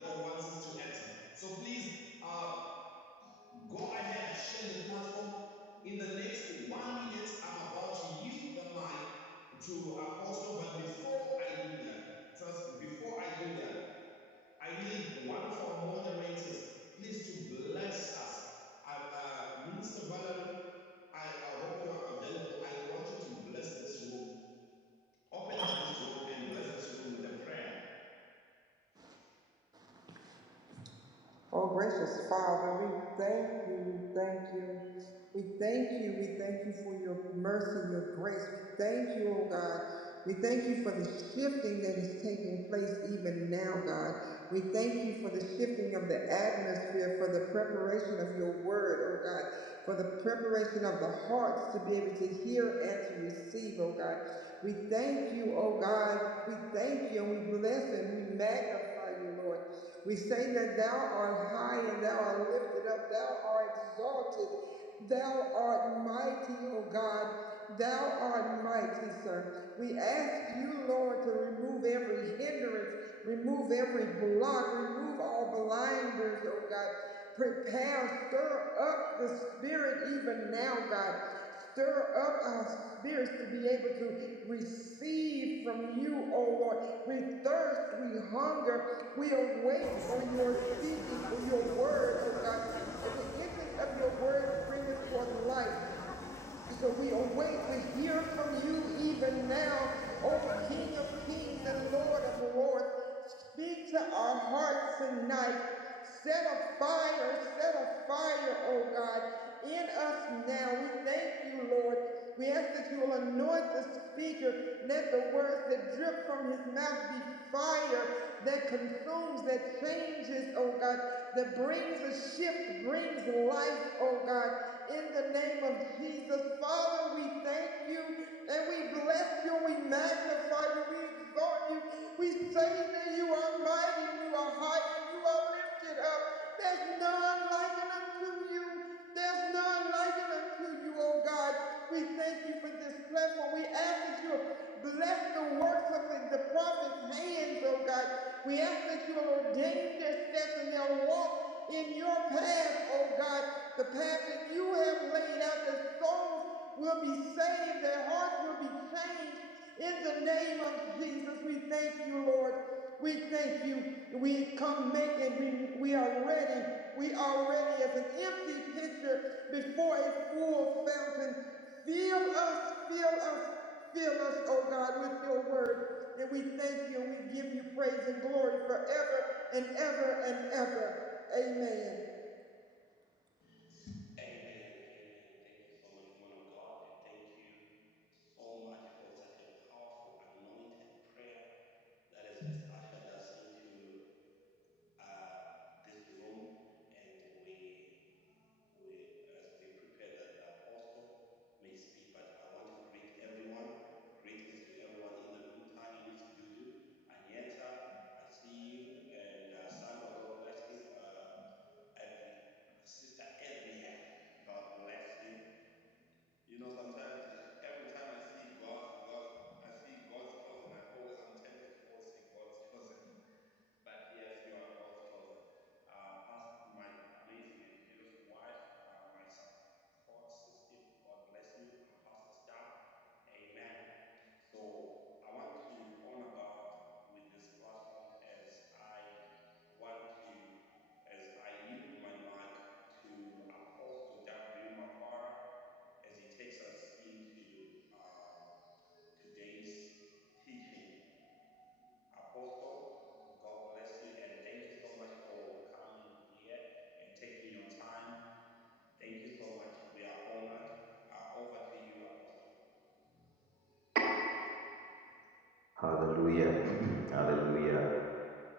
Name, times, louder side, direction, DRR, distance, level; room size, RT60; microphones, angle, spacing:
voice 1, 0.0-2.7 3.1-9.2 9.5-13.9 14.2-18.5 18.8-20.6 21.1-24.4 25.3-27.9 29.0-29.4 183.4-187.8 188.1-191.5 192.1-196.5 196.9-197.9 198.2-201.2 201.6-206.7 207.1-212.4 212.8-215.4 216.5-223.4 223.9-229.5 230.1-232.8 233.2-245.5 246.0-258.4 258.9-264.0 264.5-265.1, left 1 dB, 55° left, -3 dB, 1.4 m, -48 dB
voice 2, 29.7-30.4 30.7-30.9 31.5-35.1 35.3-67.3 67.7-69.5 69.8-72.9 73.2-76.9 77.4-81.5 81.8-88.8 89.1-92.6 93.0-95.7 96.7-102.9 103.5-105.6 106.0-109.2 109.6-112.0 112.4-113.9 114.2-117.2 117.5-124.5 124.9-136.3 136.6-138.8 139.1-141.6 141.9-144.4 144.8-148.1 148.4-151.3 151.7-153.5 153.8-156.4 156.8-159.4 159.8-162.6 163.0-163.9 164.1-166.7 166.9-171.4 171.8-173.5 173.9-175.8 176.2-180.9 181.3-182.0, right 2 dB, 20° right, 2 dB, 0.9 m, -35 dB
sound 1, 89.8-102.4, left 3 dB, 15° left, 0.4 m, -45 dB
voice 3, 265.8-267.9, right 2 dB, 55° right, 0 dB, 0.9 m, -32 dB
9.6 x 5.1 x 2.5 m, 2.3 s
hypercardioid pair, 45°, 19 cm